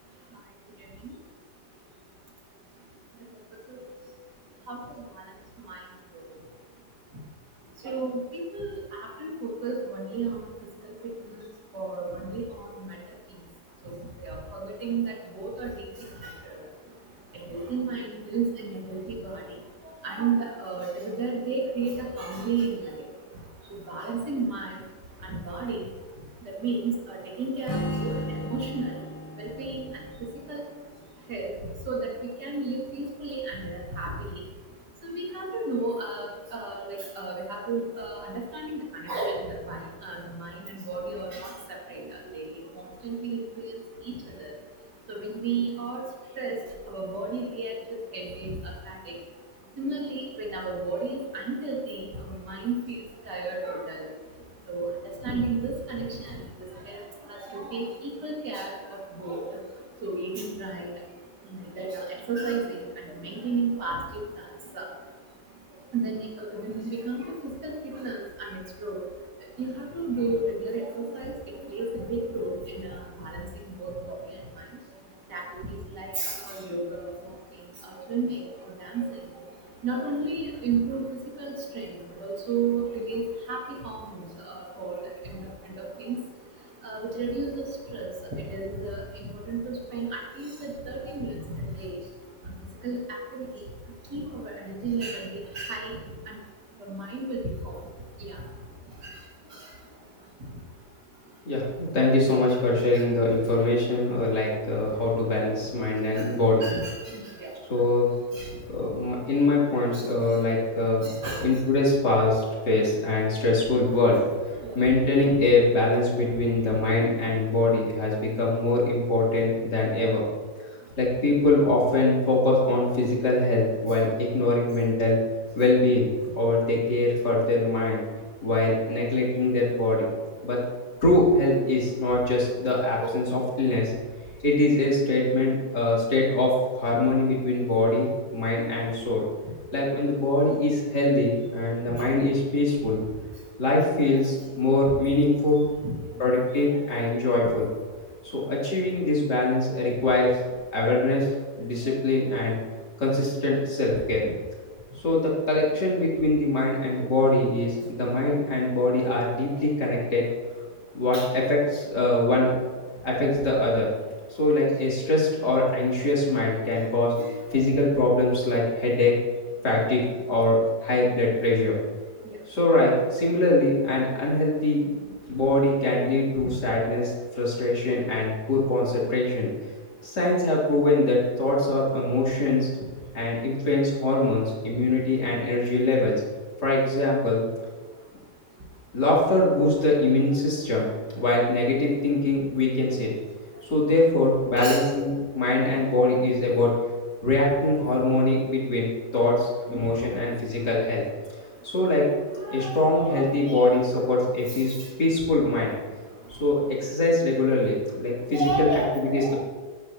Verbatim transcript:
So people often focus only on physical fitness or only on mental peace. So they are forgetting that both are deeply connected. A healthy mind builds in a healthy body, and uh, together they create a complete life. So balancing mind and body, that means uh, taking care of your emotional well-being and physical health, so that we can live peacefully and uh, happily. So we have to know, uh, uh, like uh, we have to uh, understanding the connection, the mind, uh, the mind and body are not separate. Uh, they constantly influence each other. So when we are stressed, our body reacts with headaches or fatigue. Similarly, when our body is unhealthy, our mind feels tired or dull. So understanding this connection, this helps us to take equal care of both. So eating right, mm, then uh, exercising and maintaining positive thoughts. Uh, and then uh, when we come to physical fitness and its role, you have to do regular exercise. It plays a big role in uh, balancing both body and mind. The activities like uh, yoga, walking, uh, swimming, or dancing not only improve physical strength but also release happy hormones uh, called endo- endorphins, uh, which reduces stress. It is uh, important to spend at least uh, thirty minutes a day on physical activity to keep our energy level be high and our mind will be calm. Yeah. Yeah, thank you so much for sharing the information uh, like uh, how to balance mind and body. Yeah. So, uh, m- in my points, uh, like uh, in today's fast-paced and stressful world, maintaining a balance between the mind and body has become more important than ever. Like people often focus on physical health while ignoring mental well-being, or they care for their mind while neglecting their body. But true health is not just the absence of illness; it is a statement, a state of harmony between body, mind, and soul. Like when the body is healthy and the mind is peaceful, life feels more meaningful, productive, and joyful. So, achieving this balance requires awareness, discipline, and consistent self care. So, the connection between the mind and body is the mind and body are deeply connected. What affects uh, one affects the other. So, like a stressed or anxious mind can cause physical problems like headache, fatigue, or high blood pressure. Yeah. So, right, similarly, an unhealthy body can lead to sadness, frustration, and poor concentration. Science have proven that thoughts are emotions and influence hormones, immunity, and energy levels. For example, laughter boosts the immune system while negative thinking weakens it. So, therefore, balancing mind and body is about reacting harmony between thoughts, emotion, and physical health. So, like a strong, healthy body supports a peace- peaceful mind. So, exercise regularly, like physical activities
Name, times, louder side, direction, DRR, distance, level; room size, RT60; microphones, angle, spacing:
voice 1, 7.8-10.4 11.7-12.9 13.8-13.9 14.2-14.4 14.6-15.7 16.2-16.5 17.5-19.4 19.8-22.9 23.9-24.7 25.2-25.8 26.6-28.9 29.4-29.8 30.5-30.6 31.3-31.5 31.9-32.1 32.4-34.4 35.0-41.5 41.9-42.0 42.3-42.6 43.0-43.8 44.0-44.5 45.1-46.0 46.4-46.6 46.9-47.7 48.1-48.5 48.9-49.0 49.8-54.1 54.7-54.9 55.2-56.4 56.9-57.0 57.3-57.9 58.2-58.7 59.2-59.5 60.0-60.9 61.8-62.8 63.2-64.2 64.7-64.8 65.9-69.0 69.6-71.3 71.7-73.5 73.8-74.2 75.3-75.4 76.0-77.1 78.0-78.4 78.8-79.1 79.8-81.1 81.4-81.9 82.2-83.6 83.8-84.0 84.5-85.0 85.4-85.5 85.8-86.2 86.8-87.7 87.9-88.1 88.5-89.0 89.5-90.1 90.4-92.0 92.8-93.0 93.3-93.5 94.1-95.3 95.5-95.9 96.3-96.4 96.9-97.4 97.6-97.8 98.2-98.4 99.0-99.1 102.9-103.0 106.2-106.3 106.6-107.5 108.3-108.5 109.9-110.0 111.0-111.4 114.6-114.7 133.0-133.1 145.8-145.9 151.8-151.9 161.1-161.3 167.2-167.7 172.2-172.4 194.6-195.0 199.7-199.9 202.3-203.8 208.3-209.3, right 3 dB, 65° right, -3 dB, 3.2 m, -32 dB
Strum, 27.7-31.8, left 1 dB, 25° left, 0.9 m, -36 dB
voice 2, 101.4-106.6 107.7-108.1 108.7-111.1 111.4-114.2 114.7-120.3 121.0-125.2 125.6-128.0 128.4-130.1 130.4-130.6 131.0-133.9 134.4-139.2 139.7-143.0 143.6-145.7 146.2-147.7 148.2-150.4 150.7-151.3 151.6-152.6 153.0-154.2 155.0-160.3 160.9-162.6 163.0-163.9 164.4-167.1 167.5-169.1 169.6-171.8 172.5-174.8 175.3-179.5 180.0-182.7 183.1-186.2 186.6-187.4 188.9-190.9 191.2-193.1 193.7-196.7 197.2-201.0 201.6-202.1 202.5-205.7 206.3-208.7 209.1-209.3, left 2 dB, 65° left, -6 dB, 4.1 m, -23 dB
13.5 x 11.0 x 3.0 m, 1.5 s
omnidirectional pair, 1.9 m